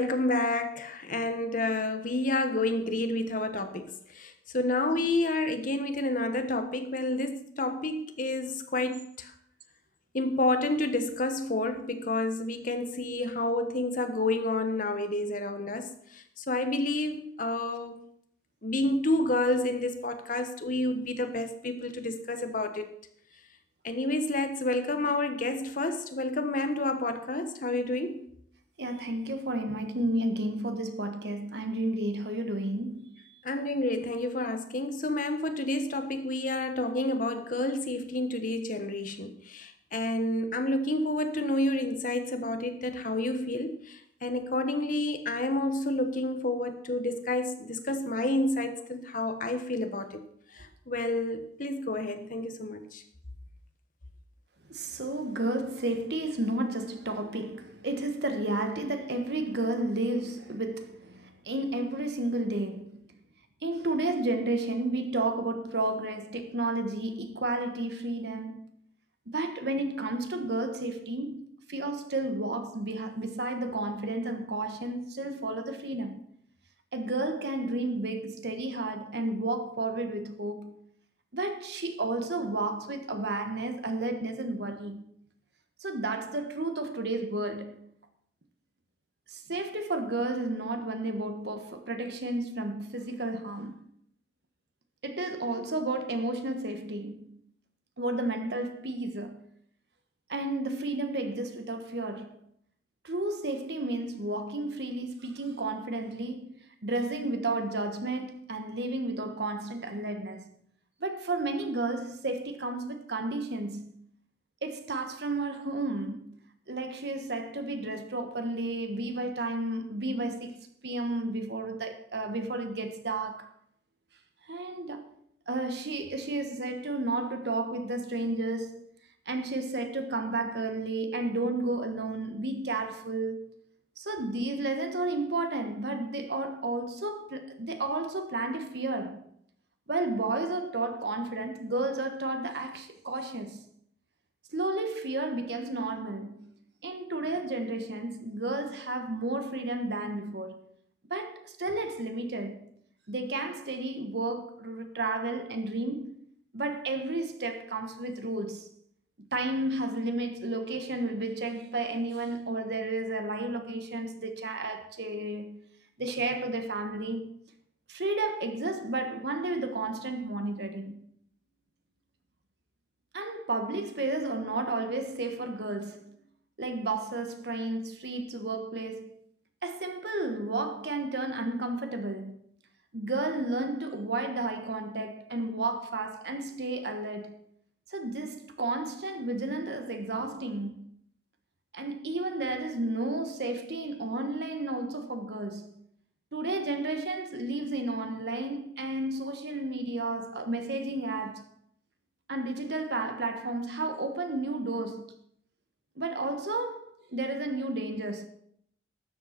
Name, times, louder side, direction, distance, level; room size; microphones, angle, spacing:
voice 1, 0.0-9.3 10.1-18.0 18.6-22.9 23.8-28.2 33.4-50.2 50.5-53.0, left 2 dB, 50° left, 1.3 m, -30 dB
voice 2, 28.8-33.2 54.7-63.1 63.6-68.7 69.3-76.2 76.9-80.8 81.3-85.1 85.8-87.9 89.3-93.8 95.0-97.4 98.0-99.5 100.3-102.4 103.0-110.5 111.0-114.0 114.6-123.5 124.5-125.1 125.5-128.8 129.3-133.5 134.0-139.2 139.9-143.7 144.5-146.6 146.8-150.6 151.1-152.7 153.1-156.2 156.5-158.7 159.3-165.6 166.0-167.3 167.9-171.0 173.1-176.2 176.6-179.1 179.6-182.4 182.9-187.4 187.9-190.9 191.7-195.7 196.3-201.5 202.3-205.2 206.0-208.3, right 2 dB, 65° right, 1.4 m, -32 dB
12.5 x 7.8 x 5.9 m
head